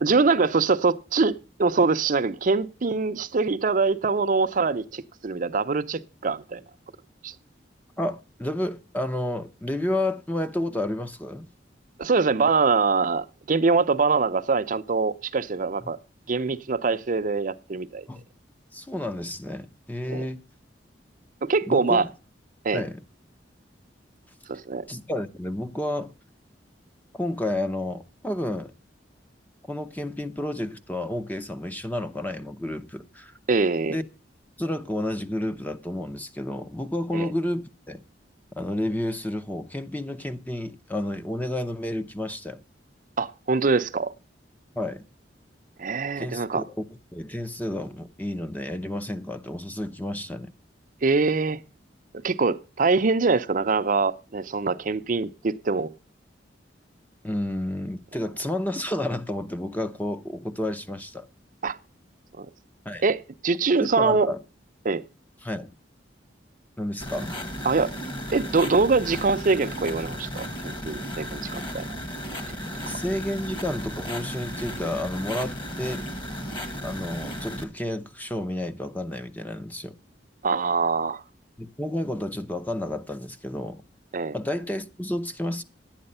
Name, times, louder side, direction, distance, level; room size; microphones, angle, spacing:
voice 1, 0.0-1.3 1.6-6.6 7.2-7.3 12.0-16.0 16.3-18.0 20.1-20.3 21.5-22.0 22.6-22.8 24.5-24.8 33.5-34.0 37.1-37.3 43.2-44.1 45.8-46.6 51.0-51.6 52.2-55.9 61.6-61.8 62.4-62.5 63.0-64.3 64.8-65.0 67.6-67.9 68.3-71.8 80.4-81.2 84.1-84.4, right 4 dB, 45° right, 0.6 m, -23 dB
voice 2, 8.0-11.5 18.1-18.2 18.7-20.4 21.7-22.0 22.7-23.0 24.9-26.1 27.1-28.7 29.7-33.3 33.9-34.1 34.6-38.0 38.5-42.6 44.8-45.0 46.2-46.8 47.1-50.5 57.2-61.3 62.8-63.0 63.7-64.4 65.4-65.7 66.8-67.4 72.8-76.1 76.8-80.0 81.6-83.8 84.3-85.6, left 1 dB, 10° left, 0.7 m, -31 dB
sound 1, 67.0-77.6, equal, 25° left, 1.6 m, -35 dB
11.0 x 8.8 x 5.4 m
head